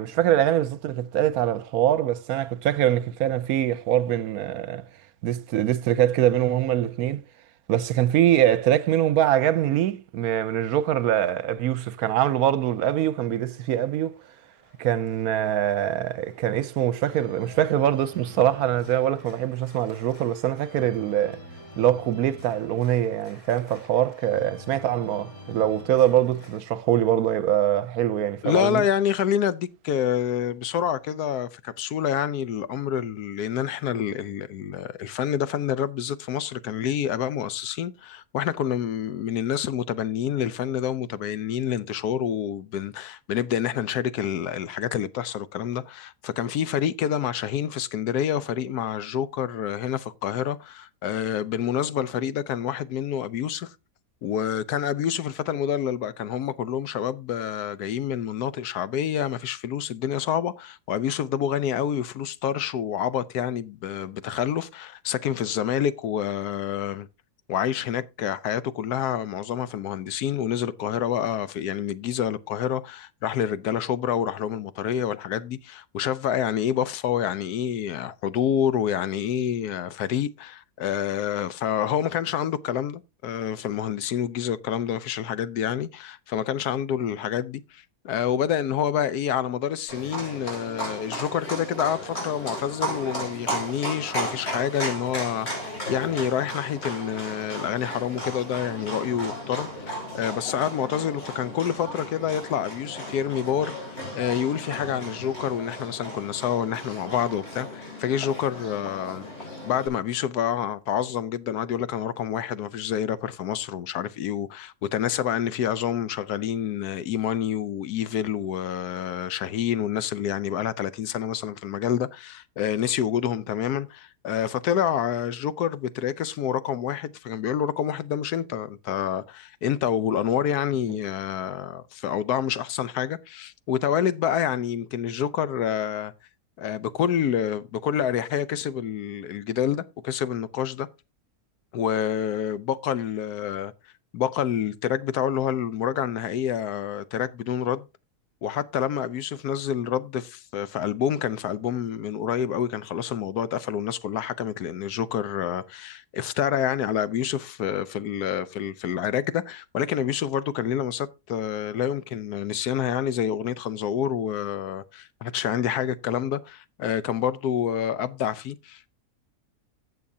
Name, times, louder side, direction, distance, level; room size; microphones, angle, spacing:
voice 1, 0.0-4.8 5.2-7.2 7.7-14.2 14.8-21.4 21.8-28.8 130.9-131.0, right 11 dB, 75° right, 1.1 m, -23 dB
Organ, 13.5-26.6, left 1 dB, 20° left, 2.1 m, -47 dB
voice 2, 28.4-53.7 54.2-67.1 67.5-103.7 104.1-136.1 136.6-140.9 141.7-143.7 144.1-147.9 148.4-168.9, left 9 dB, 80° left, 1.2 m, -27 dB
Livestock farm animals working animals, 89.9-109.9, equal, 40° left, 4.8 m, -35 dB
15.5 x 6.4 x 2.7 m
omnidirectional pair, 1.7 m